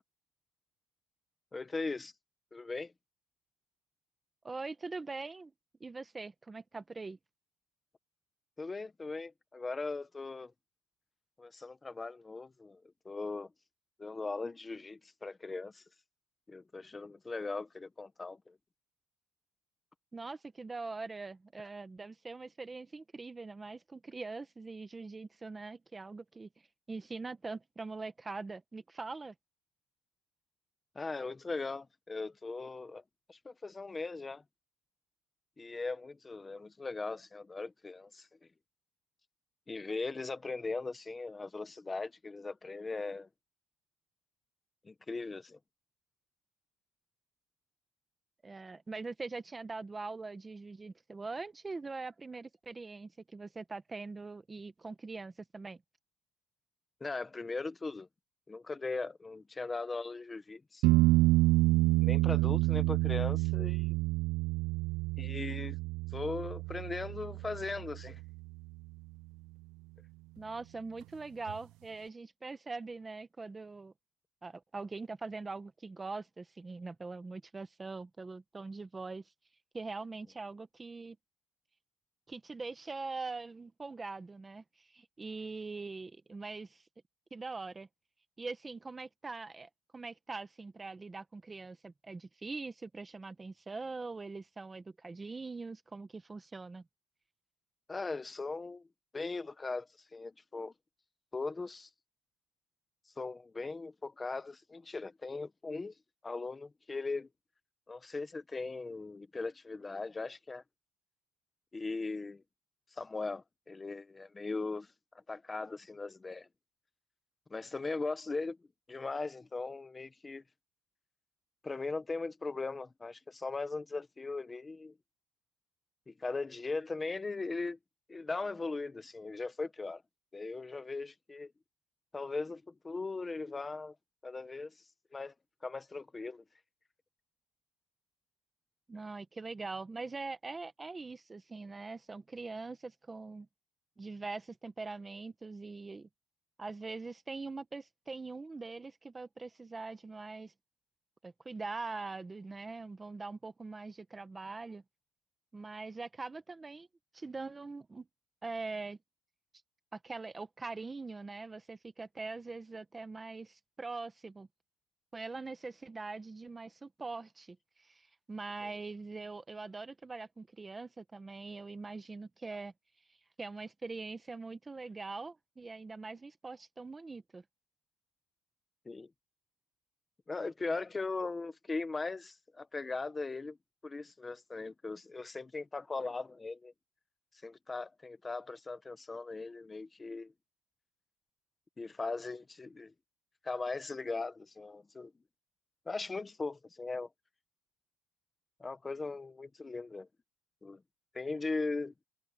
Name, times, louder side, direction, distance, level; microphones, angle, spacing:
voice 1, 1.5-2.1 2.5-2.9 8.6-10.5 11.4-13.5 14.0-15.8 16.5-18.6 30.9-33.0 33.3-34.4 35.6-38.3 39.7-43.3 44.8-45.6 57.0-58.1 58.5-61.0 62.0-63.9 65.2-65.8 66.1-68.2 97.9-98.8 99.1-100.7 101.3-101.9 103.2-105.9 106.2-107.3 107.9-110.6 111.7-112.4 113.0-114.9 115.3-116.5 117.5-118.6 118.9-120.4 121.6-124.9 126.1-127.8 128.1-130.0 130.3-131.5 132.1-133.9 134.2-134.7 135.1-135.3 135.6-136.4 168.6-168.7 178.9-179.1 180.3-183.6 183.8-186.7 187.4-190.3 191.8-192.9 193.4-195.1 195.9-197.1 198.6-200.1 200.6-200.8 201.1-201.9, left 3 dB, 15° left, 0.9 m, -39 dB
voice 2, 4.4-5.5 5.8-7.2 20.1-26.5 26.9-29.3 48.4-55.8 70.4-73.9 74.4-79.2 79.7-81.2 82.3-86.8 87.3-87.9 88.4-96.8 138.9-143.5 144.0-146.1 146.6-150.5 151.2-154.8 155.5-156.9 157.1-158.1 158.4-159.0 159.9-164.5 165.1-172.7 173.1-177.4, right 3 dB, 15° right, 0.9 m, -43 dB
sound 1, 60.8-68.4 71.5-71.6, right 20 dB, 70° right, 0.3 m, -28 dB
cardioid pair, 165°, 0 cm